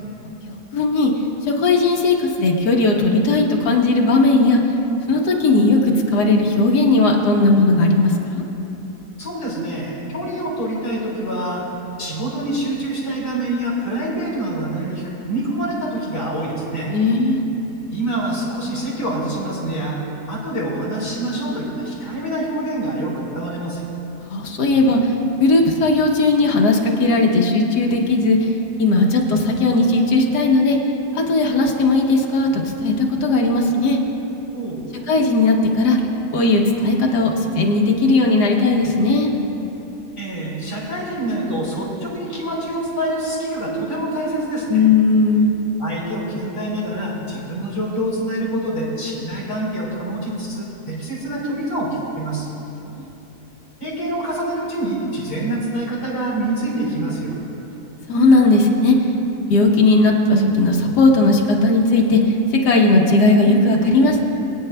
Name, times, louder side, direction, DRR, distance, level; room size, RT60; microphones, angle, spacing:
voice 1, 0.5-1.1 1.5-4.6 5.1-8.4 16.9-17.5 24.2-25.0 25.4-28.4 28.8-30.8 31.1-34.0 35.1-36.0 36.3-39.3 44.7-45.6 52.8-53.1 58.1-58.9 59.5-62.2 62.6-64.2, left 2 dB, 85° left, -1 dB, 1.6 m, -17 dB
voice 2, 9.2-11.6 12.0-16.9 17.9-20.0 20.3-23.8 34.5-34.8 40.2-44.8 45.8-52.5 53.8-57.3, right 1 dB, 30° left, -7 dB, 3.1 m, -26 dB
22.5 x 9.0 x 2.3 m, 3.0 s
omnidirectional pair, 1.7 m